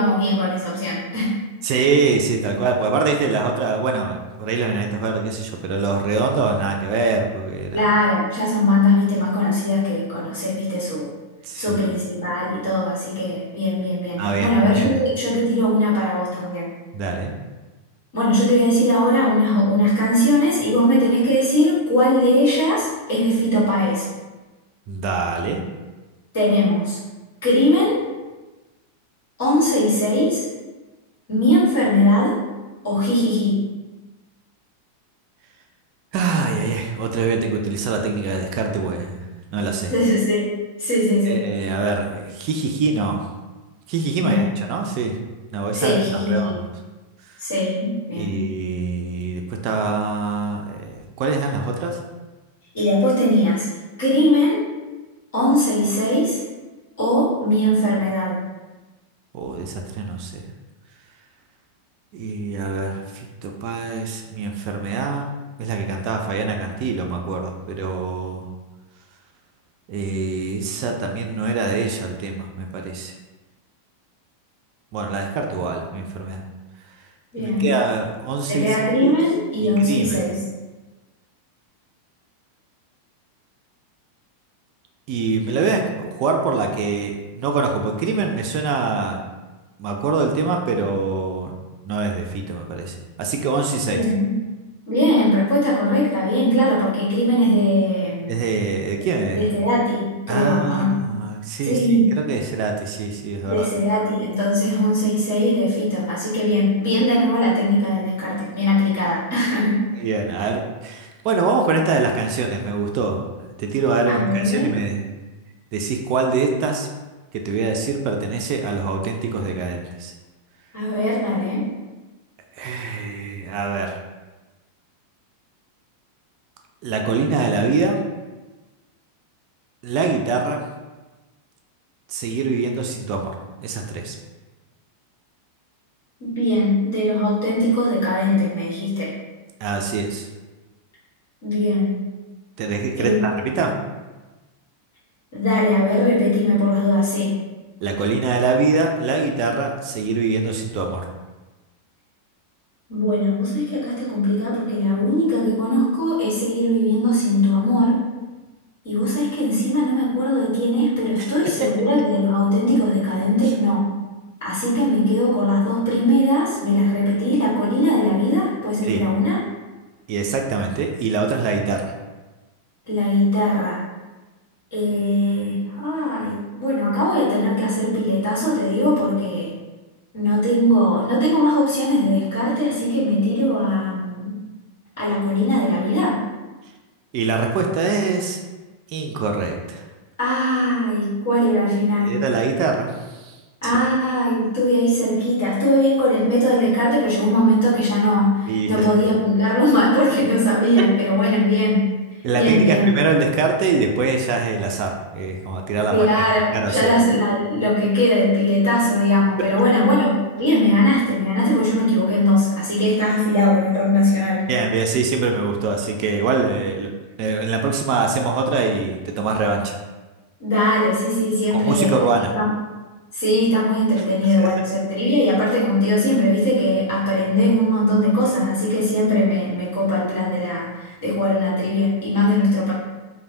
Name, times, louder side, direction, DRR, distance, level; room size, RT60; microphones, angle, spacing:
voice 1, 0.0-1.3 1.7-1.9 7.7-11.1 11.6-16.7 18.1-24.1 26.3-27.0 27.4-28.0 29.4-30.4 31.3-32.4 32.8-33.6 39.9-40.5 40.8-41.4 44.2-44.5 45.7-46.5 47.4-48.4 52.7-53.7 54.0-54.6 55.3-56.4 57.0-58.3 77.3-77.7 78.5-80.3 93.9-94.3 94.9-98.4 99.3-101.0 101.6-102.0 103.4-109.8 114.1-114.7 120.7-121.6 136.2-139.1 141.4-141.9 143.0-143.2 143.6-143.7 145.3-147.3 152.9-158.0 158.8-163.8 164.4-169.4 172.9-173.8 174.7-179.5 180.1-184.3 185.0-186.1 190.2-192.2 193.6-201.8 202.3-202.9 205.9-214.4 220.4-221.9 222.3-222.5 223.1-232.7, left 1 dB, 60° left, -8 dB, 1.3 m, -19 dB
voice 2, 1.6-7.9 11.4-11.8 14.2-15.0 16.9-17.3 24.9-25.6 36.1-39.2 39.5-39.9 41.2-43.2 43.9-45.2 45.5-46.6 48.2-52.0 59.3-60.4 62.1-65.3 65.6-68.4 69.9-73.1 74.9-76.4 77.4-78.6 79.0-79.2 79.6-80.2 85.1-89.2 89.8-91.6 91.8-94.0 98.3-99.5 100.3-101.8 102.1-103.7 110.0-113.2 113.6-115.1 115.7-116.9 117.3-120.1 122.6-124.0 126.8-128.0 129.8-130.6 132.1-133.3 133.6-134.1 139.6-140.3 142.6-143.7 147.8-151.0 161.2-161.7 168.8-169.0 170.1-171.9 187.1-188.4 188.9-189.8 192.0-193.4 193.6-193.7 198.5-198.9 202.2-206.2 206.5-206.9 209.5-209.6 214.5-216.9 217.2-219.8 221.5-222.3 224.4-224.5, right 4 dB, 45° right, 3 dB, 0.3 m, -23 dB
3.2 x 2.2 x 2.6 m, 1.2 s
figure-of-eight pair, 90°, 0 cm